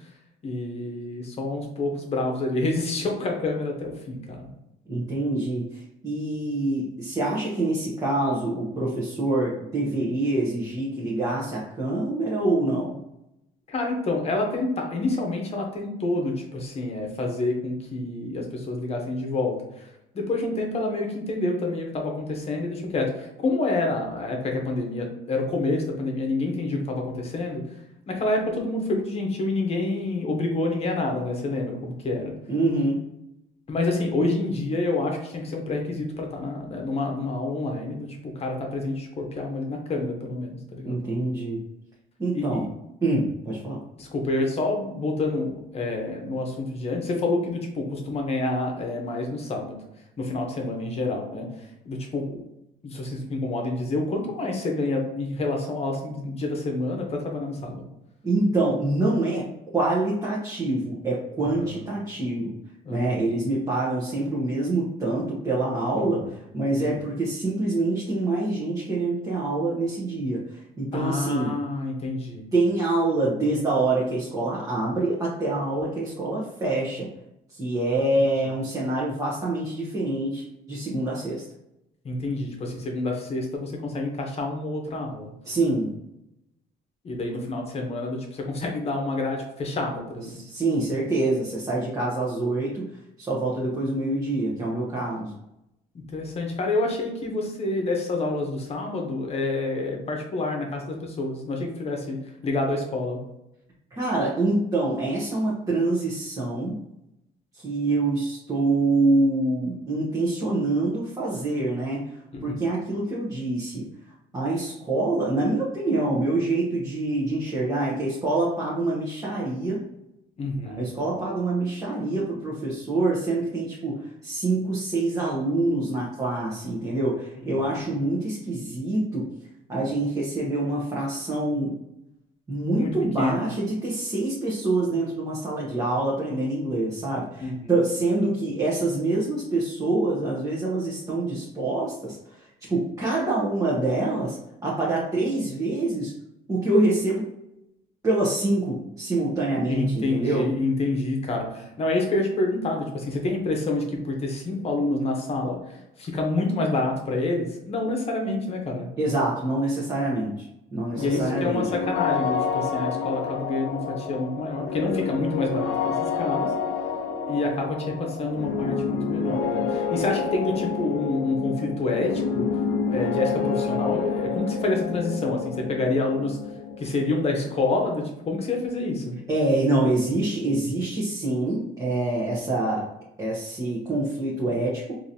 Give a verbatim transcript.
E só uns poucos bravos ali resistiam com a câmera até o fim, cara. Entendi. E você acha que nesse caso o professor deveria exigir que ligasse a câmera ou não? Cara, então, ela tenta, inicialmente ela tentou, do tipo assim, é, fazer com que as pessoas ligassem de volta. Depois de um tempo ela meio que entendeu também o que estava acontecendo e deixou quieto. Como era a época que a pandemia, era o começo da pandemia, ninguém entendia o que estava acontecendo, naquela época todo mundo foi muito gentil e ninguém obrigou ninguém a nada, né? Você lembra como que era? Uhum. Mas assim, hoje em dia eu acho que tinha que ser um pré-requisito pra estar né, numa, numa aula online, do tipo, o cara tá presente de corpo e alma ali na câmera, pelo menos, tá ligado? Entendi. E, Então, e- hum, pode falar. desculpa, eu só voltando é, no assunto de antes, você falou que do tipo, costuma ganhar é, mais no sábado, no final de semana em geral, né? Do tipo, se você se incomoda em dizer, o quanto mais você ganha em relação ao assim, dia da semana pra trabalhar no sábado? Então, não é qualitativo, é Aham, quantitativo, né? aham, Eles me pagam sempre o mesmo tanto pela aula, mas é porque simplesmente tem mais gente querendo ter aula nesse dia. Então, assim, Ah, entendi. tem aula desde a hora que a escola abre até a aula que a escola fecha, que é um Entendi. cenário vastamente diferente de segunda a sexta. Entendi. Tipo assim, segunda a sexta você consegue encaixar uma ou outra aula. Sim, E daí no final de semana, do tipo, você consegue dar uma grade fechada, por exemplo. sim, certeza. Você sai de casa às oito, só volta depois do meio-dia, que é o meu caso. Interessante. Cara, eu achei que você desse essas aulas do sábado é particular, na casa das pessoas. Não achei que tivesse ligado à escola. Cara, então, essa é uma transição que eu estou intencionando fazer, né? Porque é Uhum. aquilo que eu disse. A escola, na minha opinião, meu jeito de, de enxergar é que a escola paga uma mixaria. A Uhum. escola paga uma mixaria pro professor, sendo que tem tipo cinco, seis alunos na classe, entendeu? Eu acho muito esquisito a gente receber uma fração Muito muito pequena. baixa de ter seis pessoas dentro de uma sala de aula aprendendo inglês, sabe? Então, Uhum. sendo que essas mesmas pessoas, às vezes, elas estão dispostas, tipo, cada uma delas, a pagar três vezes o que eu recebo pelas cinco simultaneamente, entendeu? Entendi, entendi, cara. Não, é isso que eu ia te perguntar. Tipo assim, você tem a impressão de que por ter cinco alunos na sala fica muito mais barato pra eles? Não necessariamente, né, cara? Exato, não necessariamente. Não E é isso que é uma necessariamente. sacanagem, do tipo assim, a escola acaba ganhando uma fatia muito maior, porque não fica muito mais barato para esses caras, e acaba te repassando uma parte muito menor, né? E você acha que tem do tipo um, um conflito ético, é, de ética profissional? É, como que você faria essa transição, assim? Você pegaria alunos que seriam da escola, do tipo, como que você ia fazer isso? É, não, existe, existe sim, é, essa, esse conflito ético.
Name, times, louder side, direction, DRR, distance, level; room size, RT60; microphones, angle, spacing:
voice 1, 0.4-4.5 13.7-19.6 20.1-27.6 28.1-32.3 33.7-41.0 42.3-42.7 44.0-49.8 50.2-51.5 51.8-52.4 52.8-57.8 61.4-61.7 62.8-63.3 65.9-66.3 66.8-66.9 70.9-72.4 82.0-85.3 87.0-90.4 96.1-102.2 102.4-103.2 112.5-112.6 120.4-120.8 127.6-127.7 132.8-132.9 133.2-133.5 137.4-137.7 149.7-158.9 160.9-166.5 167.3-172.4 172.9-176.4 176.8-179.1, left 2 dB, 35° left, 2 dB, 0.9 m, -28 dB
voice 2, 4.9-13.0 32.5-33.0 40.8-41.6 42.2-42.7 43.0-43.8 58.2-59.5 59.7-62.5 62.9-70.4 70.8-71.6 72.5-77.1 77.5-81.5 85.4-85.9 90.3-92.9 93.2-95.3 103.9-106.7 107.5-112.1 112.4-113.8 114.3-119.8 120.7-129.3 129.7-131.7 132.5-144.4 144.6-146.1 146.5-147.3 148.0-150.5 159.0-161.7 179.3-182.9 183.2-184.9, right 2 dB, 20° right, -6 dB, 0.9 m, -26 dB
sound 1, 160.9-178.6, left 5 dB, 85° left, 0.4 m, -28 dB
3.8 x 2.7 x 2.7 m, 0.85 s
cardioid pair, 110°, 17 cm